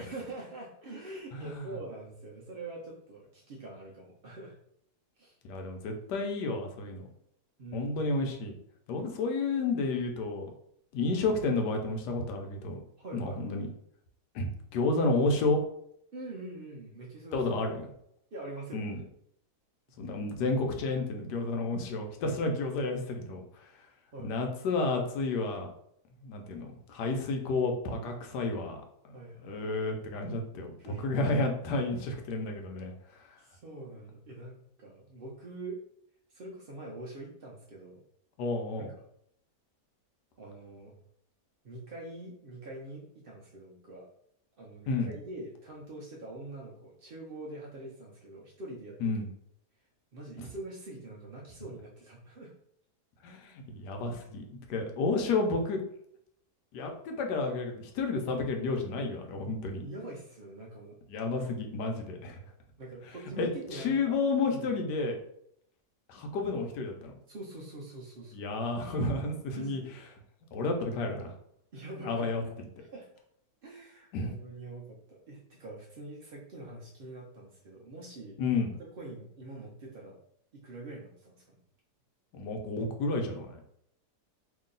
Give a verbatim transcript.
そうなんですよね。それはちょっと危機感あるかも。いや、でも絶対いいわ、そういうの。うん、本当に美味しい。僕、そういうんで言うと、飲食店のバイトもしたことあるけど、はいはい、まあ本当に。餃子の王将。うんうんうん。めっちゃ行ったことある？いや、ありますよ。うん。そんな全国チェーン店の餃子の王将、ひたすら餃子焼いてたけど、はい、夏は暑いわ、なんていうの、排水口はバカ臭いわ、はい、うーって感じだったよ。僕がやった飲食店だけどね。そうなんだ。いや、なんか、僕、それこそ前王将行ったんですけど、おうおう、なんか、あの、にかい、にかいにいたんですけど、僕は。あの、にかいで担当してた女の子、厨房で働いてたんですけど、一人でやってて、うん、マジで忙しすぎてなんか泣きそうになってた。やばすぎ。てか、王将僕、やってたから一人でさばける量じゃないよ、あれ、本当に。やばいっすよ、なんかもう。やばすぎ、マジで。なんかえ、厨房も一人で、運ぶのも一人だったの？そうそうそうそうそうそう。やばすぎ。俺だったら帰るな。やばいよって言って。本当にやばかった。え、てか、普通にさっきの話気になったんですけど、もし、うん、コイン今持ってたらいくらぐらいになってたんですかね？まあごおくぐらいじゃない？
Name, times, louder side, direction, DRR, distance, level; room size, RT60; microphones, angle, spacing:
voice 1, 0.0-4.6 5.2-5.3 7.6-8.1 13.0-13.6 16.1-17.4 18.3-19.1 24.1-24.4 29.1-29.7 30.8-31.0 33.4-35.8 36.3-38.0 38.8-38.9 40.4-40.9 41.6-44.1 44.6-49.0 50.1-52.5 54.8-55.0 59.8-61.0 62.8-64.2 64.4-64.7 67.3-68.5 69.5-70.0 71.7-73.1 73.6-80.2 80.5-81.6, right 2 dB, 70° right, -3 dB, 0.5 m, -44 dB
voice 2, 1.3-1.6 5.4-7.0 7.7-8.5 8.9-10.5 10.9-12.8 13.1-13.7 14.3-15.6 17.3-17.9 18.7-19.0 20.0-23.7 24.2-25.7 26.2-28.8 29.0-29.2 29.4-33.2 38.4-38.9 44.9-45.1 49.0-49.3 53.2-55.8 56.7-59.8 61.1-62.4 63.4-65.2 66.1-67.1 68.3-69.8 70.5-71.3 72.0-72.4 74.1-74.3 78.4-78.7 82.3-83.5, left 3 dB, 85° left, 3 dB, 1.3 m, -31 dB
3.0 x 2.7 x 3.8 m, 0.72 s
omnidirectional pair, 1.8 m